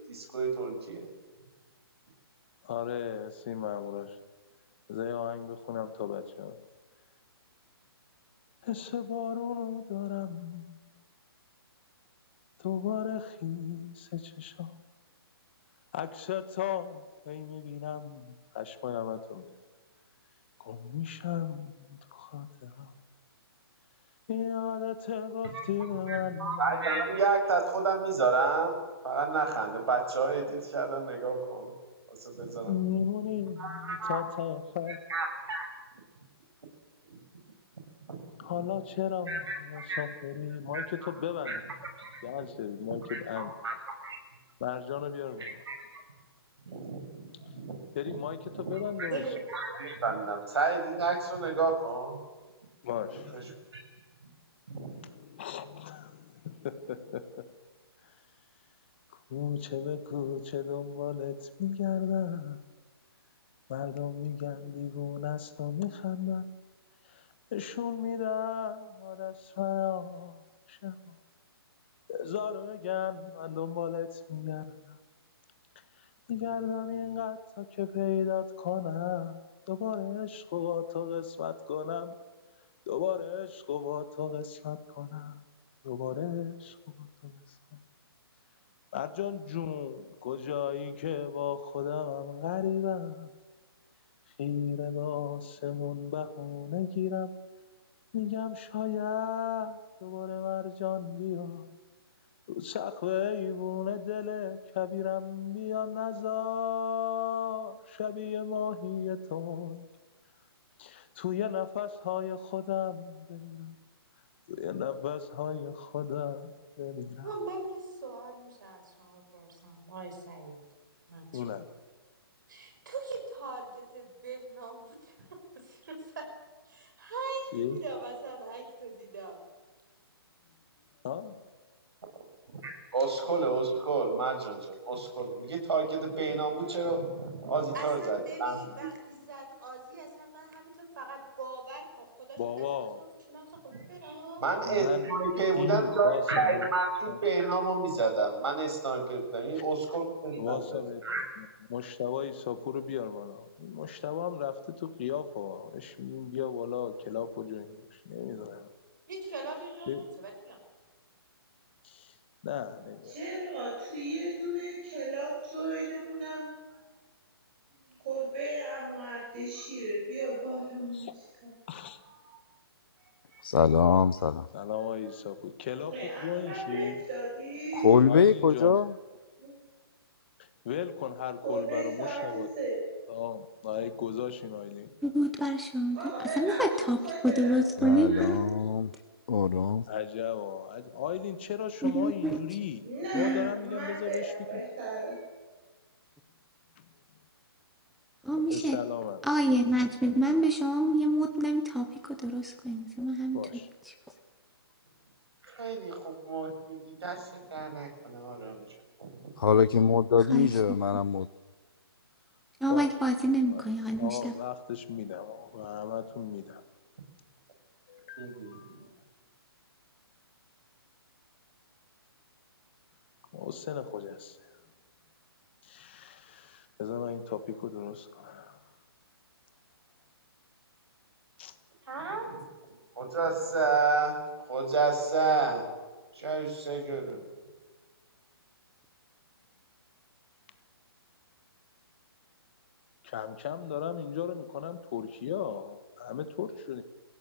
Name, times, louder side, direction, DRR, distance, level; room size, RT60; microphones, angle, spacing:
voice 1, 0.1-1.1 25.5-25.7 26.1-28.7 29.0-31.7 32.1-32.8 33.6-34.2 35.1-35.7 37.1-37.2 38.1-38.6 39.3-40.0 40.6-41.6 42.0-42.4 43.1-43.7 44.0-44.2 45.4-46.0 46.6-48.2 48.5-49.1 49.5-52.2 53.1-53.4 53.7-53.8 54.7-55.0 132.6-138.9 143.7-143.9 144.4-151.2 205.4-208.7 209.0-209.3 218.2-218.8 231.9-232.4 232.9-234.2 234.5-235.6 236.1-237.2, right 4 dB, 85° right, 5 dB, 6.8 m, -31 dB
voice 2, 2.6-4.2 4.9-6.6 8.6-10.8 12.6-14.8 15.9-19.5 20.6-23.0 24.3-26.9 32.6-35.0 38.2-41.6 42.2-43.5 44.6-45.6 47.9-49.2 52.8-53.5 54.9-57.5 59.3-62.6 63.7-66.5 67.1-67.2 67.5-70.4 70.7-71.2 72.1-75.0 76.3-79.4 79.7-82.1 82.9-85.4 85.8-87.4 87.7-87.8 88.9-93.4 94.4-97.4 98.1-101.7 102.5-109.9 110.8-113.8 114.5-117.3 121.3-121.6 127.5-127.8 131.0-131.4 142.4-143.0 144.6-145.1 145.5-146.7 147.1-147.2 150.4-158.7 159.9-160.1 161.8-162.1 162.4-163.1 170.9-171.1 171.7-172.0 174.5-175.9 176.2-177.0 178.0-178.8 180.6-182.5 183.1-184.9 189.9-192.9 193.1-194.6 198.5-199.2 203.3-203.7 212.7-212.9 213.5-213.6 214.0-216.6 217.9-218.8 223.3-224.4 225.6-228.6 231.4-231.6 243.0-246.8, left 9 dB, 25° left, 11 dB, 1.3 m, -35 dB
voice 3, 49.1-49.4 117.2-120.6 121.1-121.5 122.5-125.2 125.6-126.3 126.7-129.4 133.2-133.4 137.7-144.5 159.1-160.6, right 3 dB, 50° right, 4 dB, 5.8 m, -41 dB
voice 4, 163.0-166.8 167.9-171.1 171.4-172.3 173.3-173.4 175.9-178.0 179.4-179.5 181.4-182.8 185.9-188.5 192.8-195.2, right 2 dB, 25° right, -4 dB, 5.7 m, -36 dB
voice 5, 173.4-174.5 177.7-178.9 187.8-188.9 189.3-189.9 209.4-211.3, left 7 dB, 65° left, 15 dB, 0.7 m, -23 dB
voice 6, 185.0-186.0 186.4-188.4 191.8-192.4 193.1-193.5 198.2-198.8 199.2-203.4 210.3-210.5 212.6-214.3, right 1 dB, ahead, 4 dB, 0.7 m, -27 dB
27.0 x 16.5 x 8.4 m, 1.3 s
hypercardioid pair, 175°, 13 cm